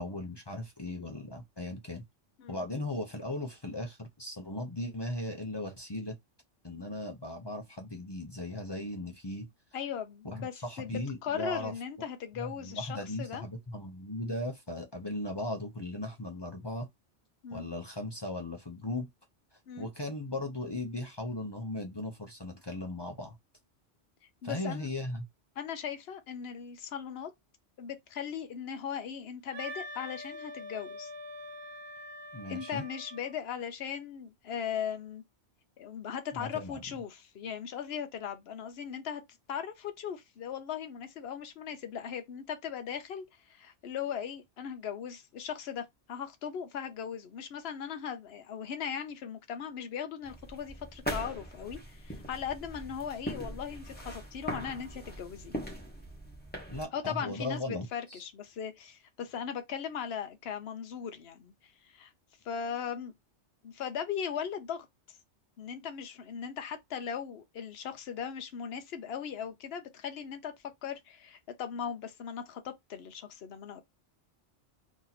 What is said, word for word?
اول مش عارف ايه ولا ايا كان. مم. وبعدين هو في الاول وفي الاخر الصالونات دي ما هي الا وسيله ان انا ب- بعرف حد جديد، زيها زي ان في ايوه، واحد بس صاحبي بتقرر ان يعرف انت واحده، هتتجوز الواحده الشخص دي ده. صاحبتها موجوده فقابلنا بعض وكلنا احنا الاربعه مم. ولا الخمسه ولا في جروب، مم. وكان برضو ايه بيحاولوا ان هم يدونا فرصه نتكلم مع بعض. بس فهي انا هي انا شايفة ان الصالونات بتخلي ان هو ايه، انت بادئ علشان هتتجوز. انت ماشي. مش بادئ علشان آم، هتتعرف هتلعب. وتشوف، يعني مش قصدي هتلعب، انا قصدي ان انت هتتعرف وتشوف ده والله مناسب او مش مناسب. لا، هي انت بتبقى داخل اللي هو ايه، انا هتجوز الشخص ده، هخطبه فهتجوزه. مش مثلا ان انا ه... او هنا يعني في المجتمع مش بياخدوا ان الخطوبة دي فترة تعارف قوي، على قد ما ان هو ايه، والله انت اتخطبتي له معناها ان انت هتتجوزيه. لا اه طبعا هو في ده ناس غلط. بتفركش، بس بس انا بتكلم على كمنظور يعني. ف فده بيولد ضغط، ان انت مش، ان انت حتى لو الشخص ده مش مناسب قوي او كده، بتخلي ان انت تفكر طب ما هو بس ما انا اتخطبت للشخص ده، ما انا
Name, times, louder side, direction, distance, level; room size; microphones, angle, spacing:
voice 1, 0.0-2.0 2.5-6.2 6.6-9.5 10.2-11.7 12.4-16.9 17.5-19.1 19.8-23.4 24.4-25.3 32.3-32.8 36.3-36.8 56.7-58.2, left 1 dB, 30° left, 0.6 m, -37 dB
voice 2, 9.7-10.9 11.2-13.4 17.4-17.7 19.7-19.9 24.4-24.9 25.6-27.3 27.8-31.1 32.5-35.2 35.8-39.2 39.5-55.6 56.9-62.1 62.4-63.1 63.6-65.2 65.6-70.5 70.8-73.8, left 8 dB, 65° left, 1.0 m, -38 dB
Wind instrument woodwind instrument, 29.5-33.4, left 1 dB, 65° right, 1.3 m, -44 dB
sound 1, 50.2-56.8, equal, 10° left, 1.1 m, -41 dB
2.9 x 2.8 x 4.0 m
omnidirectional pair, 1.2 m